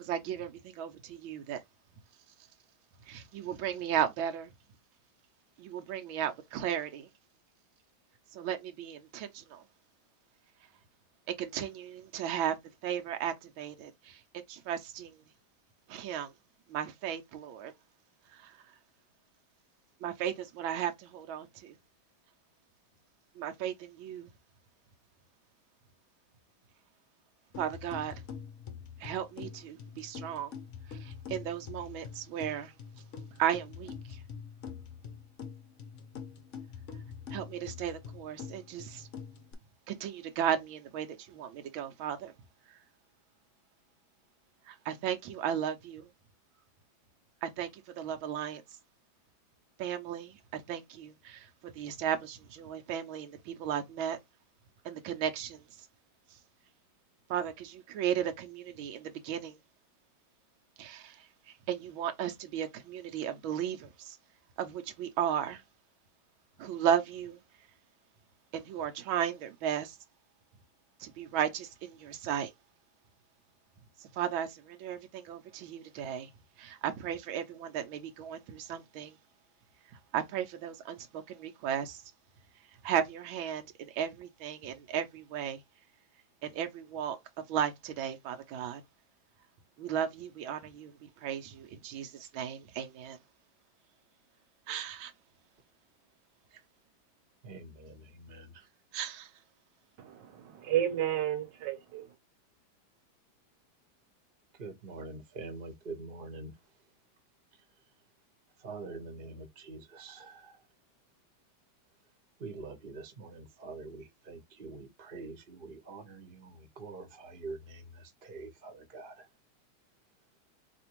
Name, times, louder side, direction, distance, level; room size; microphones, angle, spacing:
voice 1, 0.0-1.6 3.1-4.5 5.6-7.1 8.3-9.6 11.4-12.6 12.8-15.2 15.9-16.3 16.7-17.7 18.3-18.6 20.0-21.8 23.3-24.3 27.6-28.2 29.0-30.5 30.9-32.7 33.4-34.2 37.3-39.1 39.9-42.3 44.7-46.1 47.4-48.6 49.8-54.2 54.8-55.7 57.3-59.6 60.8-64.2 64.6-65.6 66.6-67.4 68.5-70.0 71.0-72.5 74.0-76.3 76.6-79.1 80.1-82.0 82.8-85.6 86.4-87.2 87.5-88.8 89.8-93.2 94.7-95.1 98.9-99.3, right 9 dB, 85° right, 1.5 m, -35 dB
sound 1, 27.5-39.5, left 6 dB, 55° left, 0.8 m, -45 dB
voice 2, 97.4-98.7 104.6-106.5 108.6-110.6 112.4-119.3, right 3 dB, 35° right, 0.9 m, -45 dB
voice 3, 100.0-102.1, right 11 dB, 65° right, 1.4 m, -32 dB
4.2 x 3.4 x 2.9 m
omnidirectional pair, 2.1 m